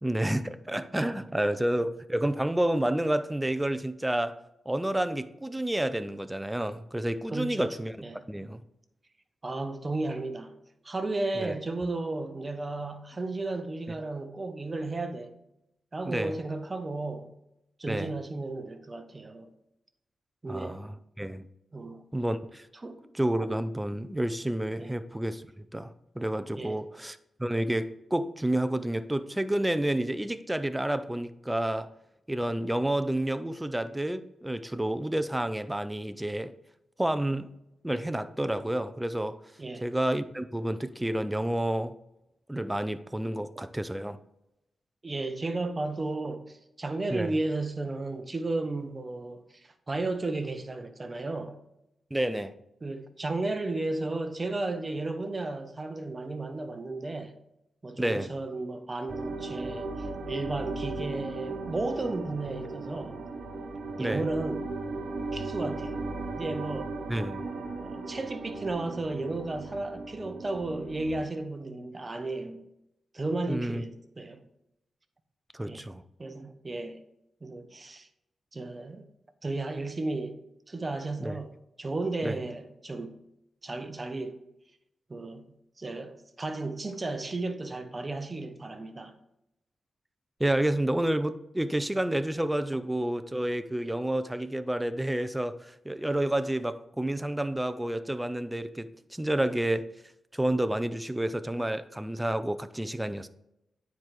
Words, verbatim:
네. 아유 저도 예 그럼 방법은 맞는 것 같은데 이걸 진짜 언어라는 게 꾸준히 해야 되는 거잖아요. 그래서 이 꾸준히가 그렇죠. 중요한 것 예. 같네요. 아 동의합니다. 하루에 네. 적어도 '내가 한 시간 두 네. 시간은 꼭 이걸 해야 돼.'라고 네. 생각하고 네. 전진하시면은 될 것 같아요. 네. 아 네. 음. 한번 투 그쪽으로도 한번 열심히 네. 해 보겠습니다. 그래 예. 가지고 저는 이게 꼭 중요하거든요. 또 최근에는 이제 이직 자리를 알아보니까 이런 영어 능력 우수자들을 주로 우대 사항에 많이 이제 포함을 해 놨더라고요. 그래서 예. 제가 있는 부분 특히 이런 영어를 많이 보는 것 같아서요. 예. 제가 봐도 장래를 네. 위해서는 지금 뭐 바이오 쪽에 계시다 그랬잖아요. 네네. 그 장래를 위해서 제가 인제 여러 분야 사람들을 많이 만나 봤는데 뭐 네. 조선, 뭐 반도체, 일반 기계 모든 분야에 있어서 네. 영어는 필수 같아요. 이제 뭐 네. 어 챗지피티 나와서 영어가 사라 필요 없다고 얘기하시는 분들이 있는데 아니에요. 더 많이 음. 필요했어요. 예. 그렇죠. 그래서 예. 그래서 저 더 야 열심히 네. 투자하셔서 좋은 네. 데에 좀 자기 자기 그 저 가진 진짜 실력도 잘 발휘하시길 바랍니다. 예 알겠습니다. 오늘 뭐 이렇게 시간 내 주셔 가지고 저의 그 영어 자기 계발에 대해서 여 여러 가지 막 고민 상담도 하고 여쭤봤는데 이렇게 친절하게 조언도 많이 주시고 해서 정말 감사하고 값진 시간이었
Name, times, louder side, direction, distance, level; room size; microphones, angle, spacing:
voice 1, 0.0-4.4 4.7-8.0 8.3-8.6 11.4-11.5 16.1-16.4 17.9-18.1 20.5-21.4 22.1-22.7 23.2-31.9 32.3-36.5 37.0-37.5 37.8-39.4 39.8-41.9 42.5-44.2 47.1-47.3 52.1-52.5 58.0-58.3 64.0-64.2 67.1-67.4 73.5-73.8 75.5-76.0 81.2-81.4 82.2-82.4 90.4-99.8 100.3-103.3, right 1 dB, 10° right, 0.4 m, -30 dB
voice 2, 7.3-7.7 8.0-8.2 9.4-10.5 10.8-15.3 15.9-17.3 17.8-19.5 20.4-20.8 21.7-22.0 22.7-23.0 24.8-25.0 26.5-26.8 39.6-39.9 45.0-51.6 52.8-57.4 57.8-63.2 64.0-64.7 65.3-66.0 66.4-66.9 67.8-72.6 73.1-74.4 75.7-75.8 76.2-77.0 77.4-78.1 78.5-79.1 79.4-80.4 80.7-83.2 83.6-84.4 85.1-85.5 85.8-89.1, right 2 dB, 30° right, 0.8 m, -34 dB
sound 1, 59.1-71.3, right 3 dB, 70° right, 1.0 m, -37 dB
9.4 x 4.5 x 3.2 m
cardioid pair, 85°, 0 cm